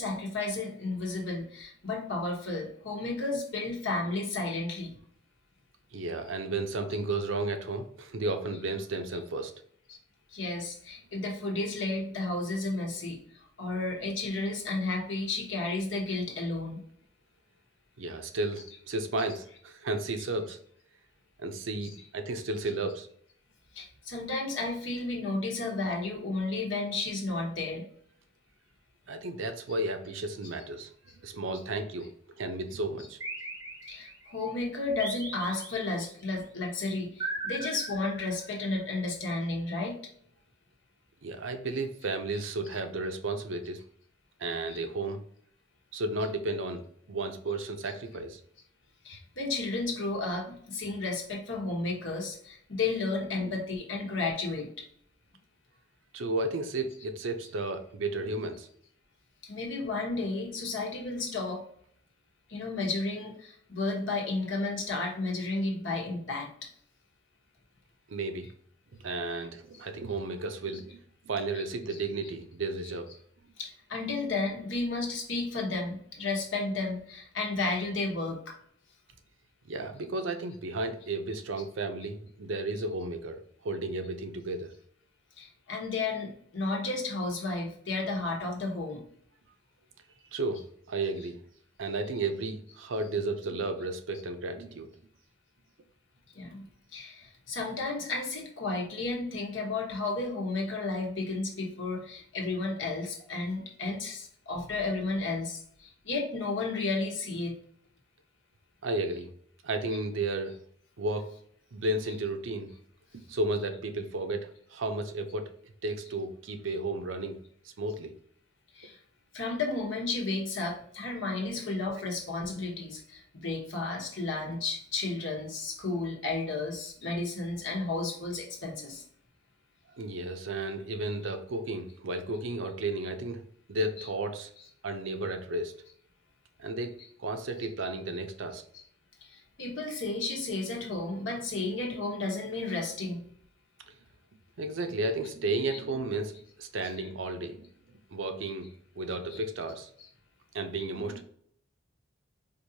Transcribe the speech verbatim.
Sacrifice is invisible but powerful. Homemakers build families silently. Yeah, and when something goes wrong at home, they often blames themselves first. Yes, if the food is late, the house is messy, or a children is unhappy, she carries the guilt alone. Yeah, still she smiles and she serves and she, I think, still she loves. Sometimes I feel we notice her value only when she's not there. I think that's why appreciation matters. A small thank you can mean so much. Homemaker doesn't ask for lux- lux- luxury, they just want respect and understanding, right? Yeah, I believe families should have the responsibilities, and a home should not depend on one person's sacrifice. When children grow up seeing respect for homemakers, they learn empathy and graduate. So I think shape- it shapes the better humans. Maybe one day society will stop, you know, measuring worth by income and start measuring it by impact. Maybe. And I think homemakers will finally receive the dignity they deserve. Until then, we must speak for them, respect them, and value their work. Yeah, because I think behind every strong family, there is a homemaker holding everything together. And they are not just housewife, they are the heart of the home. True, I agree. And I think every heart deserves the love, respect, and gratitude. Yeah. Sometimes I sit quietly and think about how a homemaker life begins before everyone else and ends after everyone else. Yet no one really see it. I agree. I think their work blends into routine so much that people forget how much effort it takes to keep a home running smoothly. From the moment she wakes up, her mind is full of responsibilities breakfast, lunch, children's, school, elders, medicines, and household expenses. Yes, and even the cooking, while cooking or cleaning, I think their thoughts are never at rest and they constantly planning the next task. People say she stays at home, but staying at home doesn't mean resting. Exactly. I think staying at home means standing all day, working without the fixed hours, and being emotional.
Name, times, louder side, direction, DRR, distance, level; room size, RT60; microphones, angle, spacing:
voice 1, 0.0-4.9 9.9-10.0 10.3-13.2 13.6-16.8 18.7-18.8 19.2-19.6 20.2-20.3 21.8-22.0 23.7-27.8 29.7-29.8 30.4-30.5 31.5-31.6 33.9-40.0 42.3-42.8 44.7-44.8 47.8-47.9 49.0-54.7 57.4-57.5 59.4-61.6 62.5-66.5 69.3-69.5 70.7-70.8 71.5-72.0 72.8-73.2 73.6-78.6 81.6-81.7 82.8-82.9 85.4-89.0 96.3-107.5 109.9-110.0 118.7-119.0 119.3-129.0 134.0-134.1 134.6-134.7 137.6-137.7 138.7-138.8 139.2-143.2 145.7-145.8 146.8-147.1 149.3-149.4 150.0-150.1 150.8-150.9, left 3 dB, 70° left, 0 dB, 1.1 m, -33 dB
voice 2, 5.9-9.5 18.0-20.6 21.4-23.1 29.1-30.9 31.2-32.1 32.4-33.2 41.2-43.8 44.4-45.2 45.9-48.4 53.4-53.5 56.1-58.7 68.1-68.5 68.9-71.0 71.2-73.1 79.7-84.7 90.3-90.6 90.9-91.4 91.8-94.9 108.8-109.3 109.6-110.6 111.0-111.3 111.7-112.7 113.3-115.5 115.8-117.4 117.8-118.1 121.5-121.6 129.9-133.4 133.7-134.5 134.8-135.7 136.6-136.9 137.2-138.6 144.6-146.3 146.6-147.7 148.1-148.7 149.0-149.9 150.5-151.2, right 2 dB, 75° right, 7 dB, 0.6 m, -33 dB
sound 1, 33.2-34.3 35.0-36.1 37.2-38.7, right 2 dB, 20° right, 0.7 m, -39 dB
4.6 x 2.6 x 2.7 m, 0.62 s
head